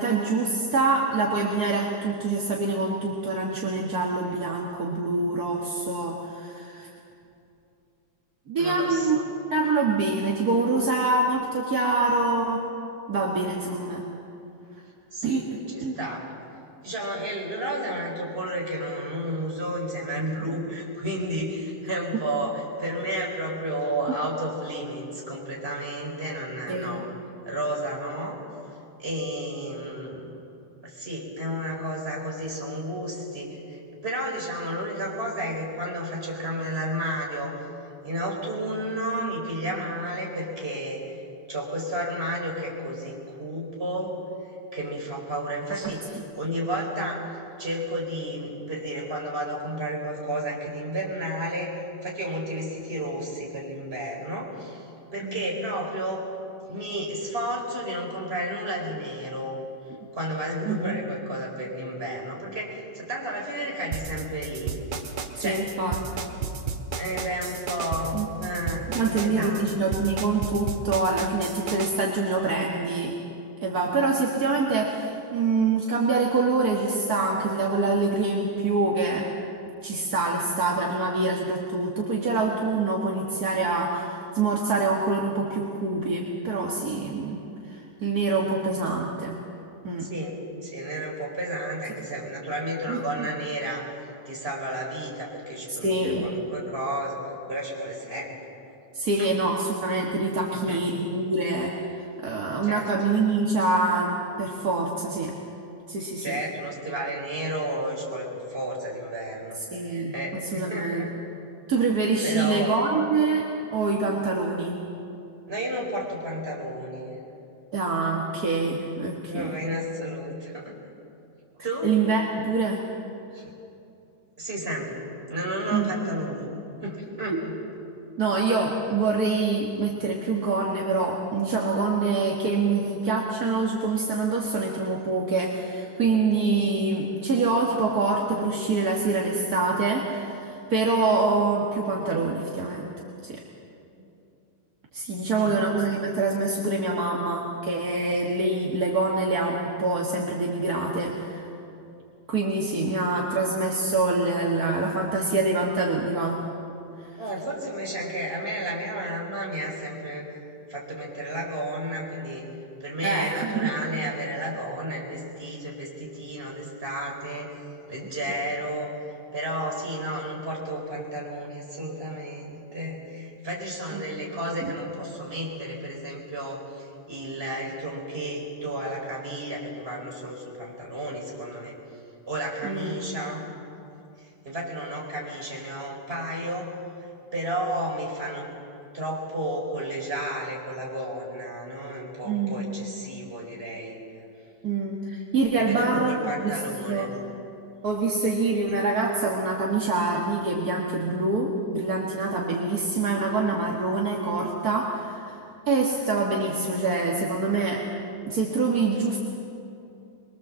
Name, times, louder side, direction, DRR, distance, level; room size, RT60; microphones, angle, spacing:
voice 1, 0.0-6.9 8.5-9.2 9.5-12.7 13.1-14.1 15.2-15.4 15.8-15.9 20.4-20.5 26.7-27.0 45.7-45.9 55.2-55.4 60.7-61.0 65.3-66.0 68.1-68.3 68.9-73.2 73.6-79.3 79.8-87.4 87.7-89.4 89.8-90.1 92.9-93.0 95.8-96.3 98.9-105.4 105.9-106.4 109.7-111.1 111.7-113.4 113.7-114.8 117.7-119.6 121.8-122.8 125.7-125.9 127.3-127.4 128.2-142.9 143.2-143.4 144.9-151.5 152.3-156.4 157.0-157.1 163.0-163.7 173.9-174.1 174.5-174.7 182.6-183.0 192.2-192.7 194.6-196.6 196.9-197.1 197.8-205.4 205.7-207.9 208.2-209.2, right 3 dB, 35° right, -1 dB, 1.8 m, -25 dB
voice 2, 8.6-9.2 15.1-16.2 16.8-27.1 27.5-28.4 29.0-30.4 30.8-37.5 38.0-41.2 41.5-44.2 44.7-47.3 47.6-54.8 55.1-56.2 56.7-59.6 60.1-64.7 65.1-65.2 65.4-65.7 67.0-69.8 90.0-93.8 94.2-97.2 97.5-98.3 99.2-99.3 100.5-100.8 102.6-102.9 106.2-111.1 112.2-112.7 115.5-117.2 119.3-120.7 121.6-121.9 123.3-123.5 124.4-126.5 126.8-127.6 144.0-144.1 145.3-145.6 157.2-160.3 160.7-162.4 162.8-167.5 167.9-181.8 182.3-183.4 184.2-186.7 187.3-188.5 188.9-194.0 195.5-197.1, right 1 dB, 20° right, -2 dB, 4.6 m, -32 dB
sound 1, 63.9-71.9, right 6 dB, 80° right, 2.9 m, -32 dB
23.5 x 23.0 x 7.5 m, 2.7 s
omnidirectional pair, 3.4 m